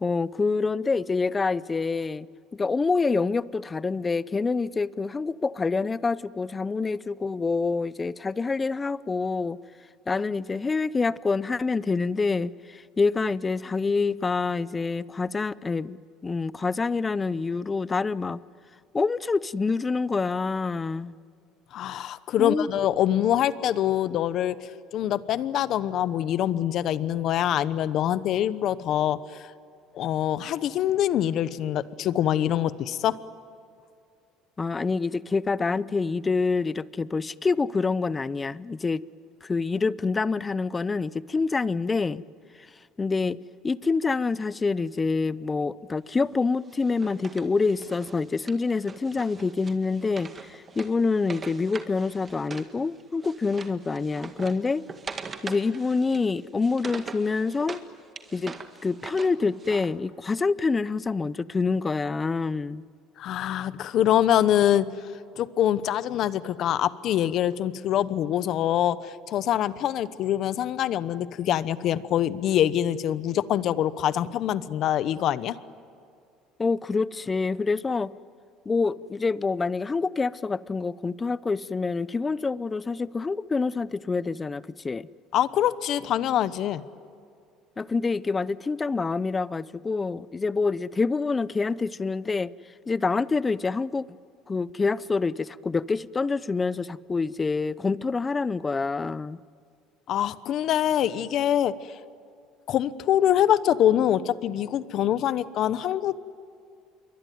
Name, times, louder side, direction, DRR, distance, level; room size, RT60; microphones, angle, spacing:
voice 1, 0.0-2.3 2.5-9.6 10.1-18.4 18.9-21.1 22.4-22.7 34.6-39.0 39.4-42.2 43.0-43.4 43.6-54.8 55.4-57.8 58.3-58.5 58.8-62.8 76.6-78.1 78.7-85.1 87.8-92.5 92.9-94.1 94.5-99.4, left 4 dB, 20° left, 19 dB, 0.6 m, -26 dB
voice 2, 21.7-24.6 24.9-29.2 29.9-33.2 63.2-64.9 65.4-75.6 85.3-86.8 100.1-101.7 102.7-106.2, left 11 dB, 55° left, 16 dB, 1.0 m, -24 dB
Wood, 46.7-52.7 53.0-57.9 58.2-59.9, right 5 dB, 30° right, 1.9 m, -42 dB
28.0 x 23.0 x 9.3 m, 2.3 s
cardioid pair, 120°, 0 cm